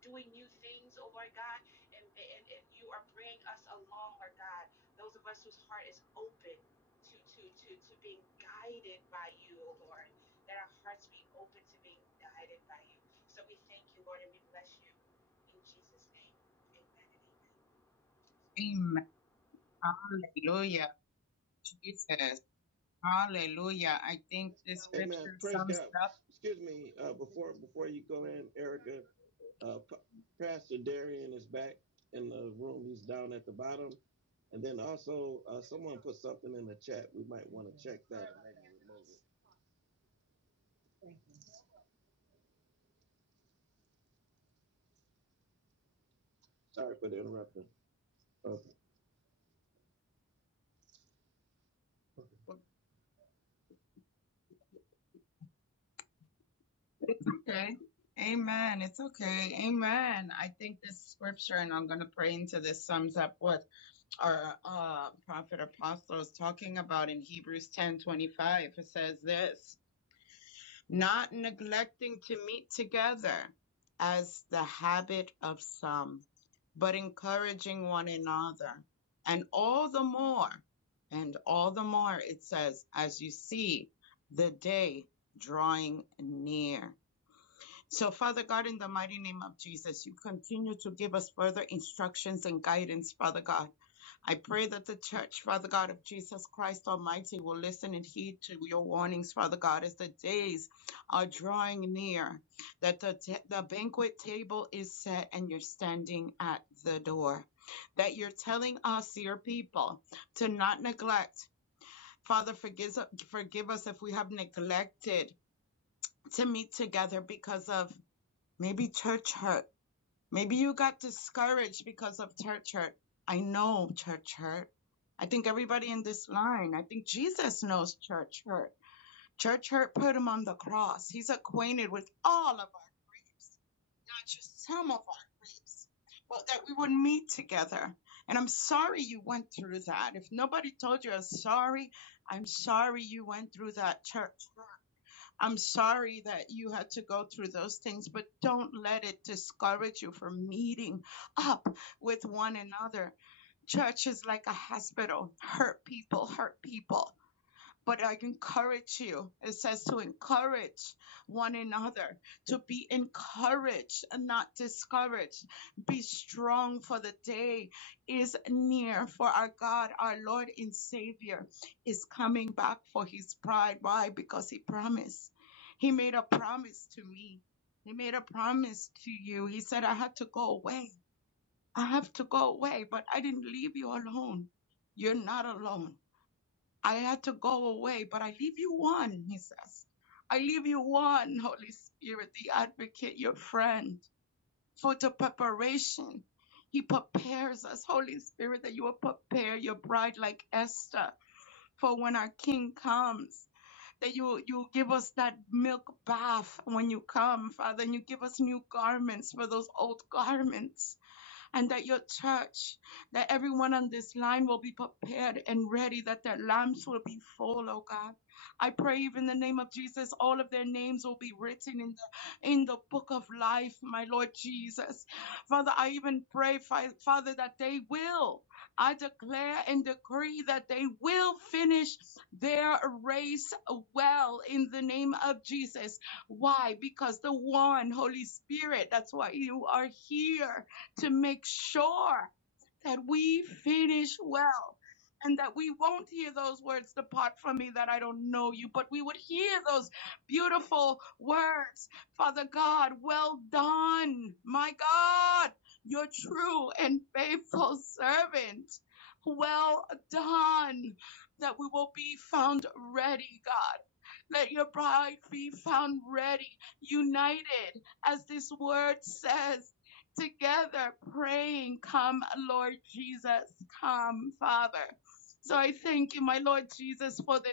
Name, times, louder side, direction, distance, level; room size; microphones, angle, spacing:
voice 1, 0.0-18.7 19.5-19.8, left 1 dB, 10° left, 0.7 m, -55 dB
voice 2, 18.6-19.0 19.8-20.9 21.8-22.4 23.0-25.1 25.5-26.1 29.4-29.5 57.0-57.8 58.2-60.9 61.2-63.9 64.2-69.6 70.5-73.5 74.0-76.2 76.8-78.8 79.2-80.6 81.1-83.9 84.3-85.0 85.4-86.9 87.6-93.7 94.0-100.6 100.9-106.6 106.8-111.3 111.8-113.1 113.3-115.3 116.3-117.9 118.6-119.6 120.3-122.9 123.3-124.6 125.2-128.7 129.0-132.8 134.1-135.6 136.3-144.3 144.6-144.8 145.1-157.1 157.6-175.2 175.5-177.4 177.9-180.9 181.7-184.5 185.0-185.9 186.8-189.7 190.3-191.7 192.0-194.0 194.8-196.2 196.7-203.3 203.6-205.8 206.1-242.3 242.8-244.9 245.2-255.5 255.8-258.7 259.0-263.8 264.0-267.7 268.0-269.6 269.9-273.5 273.7-274.9 275.5-277.5, left 7 dB, 85° left, 0.4 m, -33 dB
voice 3, 24.8-25.9 26.4-29.1 29.6-30.0 30.4-31.8 32.1-34.0 34.5-39.2 39.5-39.6 41.0-41.8 46.8-47.4 48.4-48.6, right 3 dB, 50° right, 0.5 m, -42 dB
4.6 x 2.3 x 3.1 m
head